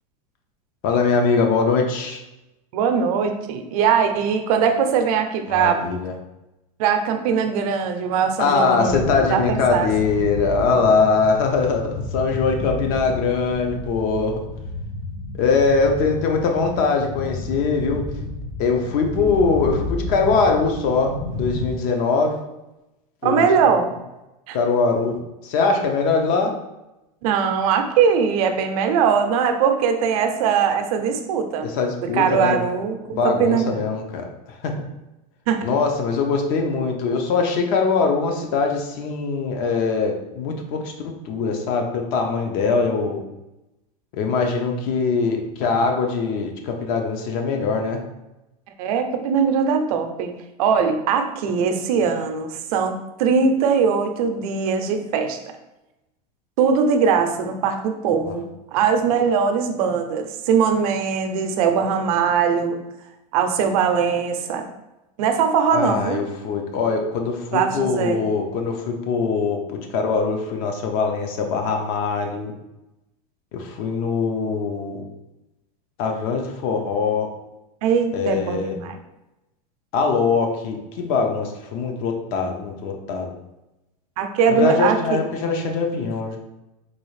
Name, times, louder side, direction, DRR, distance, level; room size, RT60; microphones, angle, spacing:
voice 1, 0.8-2.2 5.5-6.1 8.4-14.3 15.4-18.0 18.6-22.4 23.2-23.5 24.5-25.2 25.4-26.5 31.6-32.6 33.1-34.7 35.6-43.2 44.1-48.0 58.2-58.4 65.7-72.5 73.5-75.0 76.0-77.3 78.1-78.8 79.9-83.3 84.5-86.4, left 4 dB, 50° left, 3 dB, 0.7 m, -22 dB
voice 2, 2.7-5.8 6.8-9.9 23.2-23.9 24.5-24.6 27.2-31.7 32.0-33.7 35.5-35.6 48.8-50.3 50.6-52.9 53.2-55.4 56.6-62.8 63.3-64.7 65.2-66.2 67.5-68.2 77.8-79.0 84.2-85.0, right 6 dB, 65° right, 6 dB, 0.6 m, -21 dB
Rocket Roar (looping), 8.8-21.8, left 2 dB, 75° left, 1.1 m, -31 dB
4.0 x 2.4 x 3.1 m, 0.96 s
supercardioid pair, 150°, 20 cm